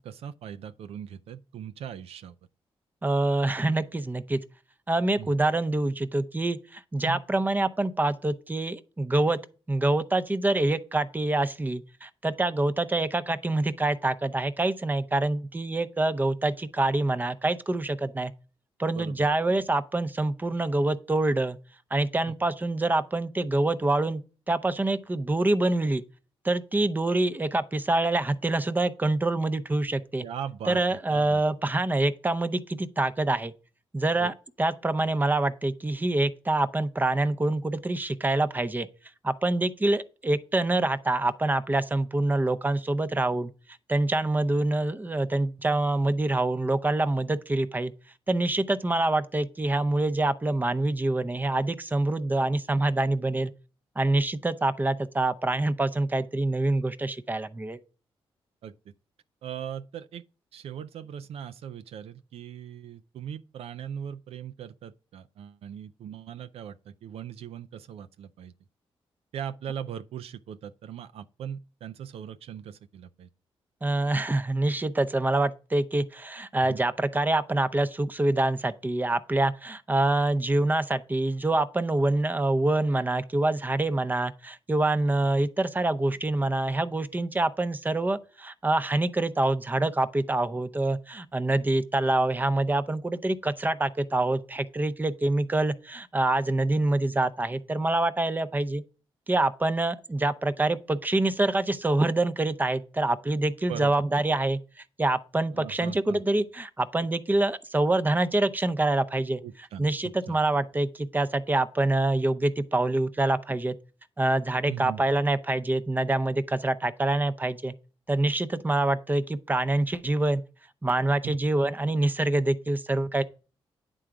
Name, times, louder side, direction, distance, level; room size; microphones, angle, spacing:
voice 1, 0.0-2.3 5.2-5.3 7.1-7.2 18.9-19.3 22.3-22.4 30.2-31.4 34.2-34.3 35.0-35.1 58.6-58.9 59.4-60.2 60.5-68.5 69.3-73.3 76.7-76.8 103.7-103.9 105.5-106.2 109.4-110.4 114.7-115.0, right 9 dB, 80° right, 0.4 m, -39 dB
voice 2, 3.0-4.4 4.9-9.4 9.7-18.3 18.8-21.6 21.9-24.2 24.5-26.0 26.4-30.3 30.7-33.5 33.9-38.9 39.2-43.5 43.9-47.9 48.3-53.5 54.0-57.8 73.8-98.8 99.3-104.6 105.0-109.4 109.8-113.7 114.2-117.7 118.1-120.4 120.8-123.2, right 2 dB, 20° right, 0.7 m, -26 dB
9.8 x 3.8 x 4.6 m
cardioid pair, 75°, 10 cm